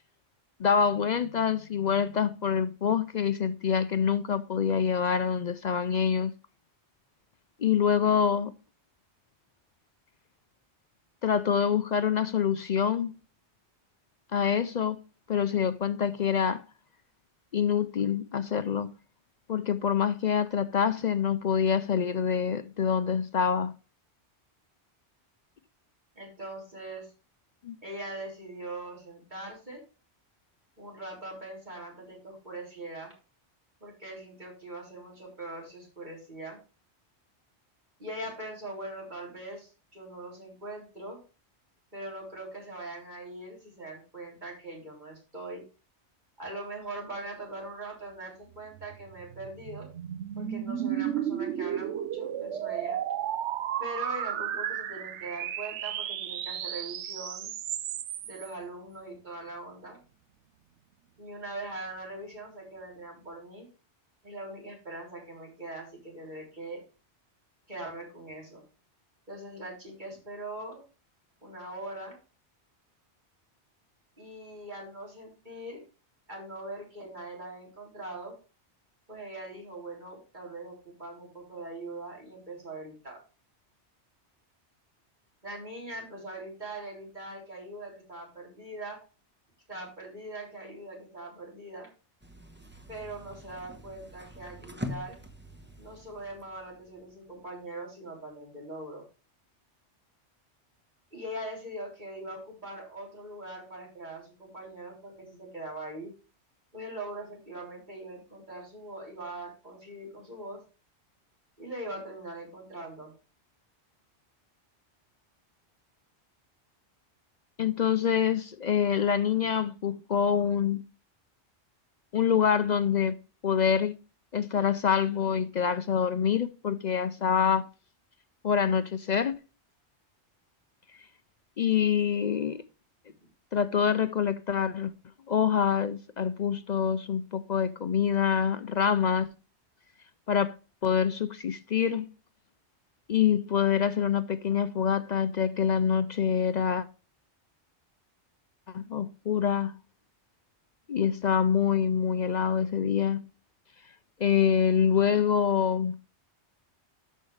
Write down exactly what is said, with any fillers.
Daba vueltas y vueltas por el bosque y sentía que nunca podía llegar a donde estaban ellos. Y luego trató de buscar una solución a eso, pero se dio cuenta que era inútil hacerlo, porque por más que ella tratase, no podía salir de, de donde estaba. Entonces, ella decidió sentarse un rato a pensar antes de que oscureciera, porque sintió que iba a ser mucho peor si oscurecía. Y ella pensó, bueno, tal vez yo no los encuentro, pero no creo que se vayan a ir si se dan cuenta que yo no estoy. A lo mejor van a tardar un rato en darse cuenta que me he perdido, porque no soy una persona que habla mucho, pensó ella. Pero en algún punto se tienen que dar cuenta porque tienen que hacer revisión de los alumnos y toda la onda. Y una vez hagan la revisión, sé que vendrían por mí. Es la única esperanza que me queda, así que tendré que quedarme con eso. Entonces la chica esperó una hora y al no sentir, al no ver que nadie la había encontrado, pues ella dijo, bueno, tal vez ocupamos un poco de ayuda y empezó a gritar. La niña empezó a gritar y a gritar que ayuda, que estaba perdida, que estaba perdida, que ayuda, que estaba perdida, pero no se daba cuenta que al gritar no solo llamaba la atención de sus compañeros, sino también del ogro. Y ella decidió que iba a ocupar otro lugar para esperar a sus compañeros, porque si se quedaba ahí, pues el ogro efectivamente iba a encontrar su voz, iba a coincidir con su voz y le iba a terminar encontrando. Entonces eh, la niña buscó un, un lugar donde poder estar a salvo y quedarse a dormir, porque ya estaba por anochecer. Y trató de recolectar hojas, arbustos, un poco de comida, ramas, para poder subsistir y poder hacer una pequeña fogata, ya que la noche era oscura y estaba muy, muy helado ese día. Eh, luego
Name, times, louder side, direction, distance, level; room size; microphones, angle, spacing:
voice 1, 0.6-6.3 7.6-8.5 11.2-13.1 14.3-15.0 15.3-16.6 17.5-18.9 19.5-23.7 27.6-27.7 117.6-120.8 122.1-123.2 123.4-124.0 124.3-127.7 128.4-129.4 131.6-132.6 133.5-134.9 135.3-139.3 140.3-140.5 140.8-142.1 143.1-146.9 148.7-149.7 150.9-153.2 154.2-156.0, left 8 dB, 55° left, 0.5 m, -26 dB
voice 2, 26.2-27.1 27.8-29.8 30.8-33.1 33.8-36.6 38.0-41.2 41.9-45.6 46.4-49.9 50.4-53.0 53.8-57.6 58.2-60.0 61.2-63.7 64.2-66.8 67.7-68.6 69.3-70.9 71.4-72.2 74.2-75.8 76.3-78.4 79.1-83.2 85.4-89.0 89.7-91.9 92.9-95.2 95.8-99.0 101.1-106.1 106.7-110.6 111.6-113.1, right 1 dB, 40° right, 3.8 m, -41 dB
sound 1, 48.8-58.5, right 10 dB, 85° right, 0.9 m, -33 dB
sound 2, 92.2-97.3, left 1 dB, 10° right, 1.0 m, -43 dB
13.5 x 5.4 x 3.2 m
omnidirectional pair, 1.2 m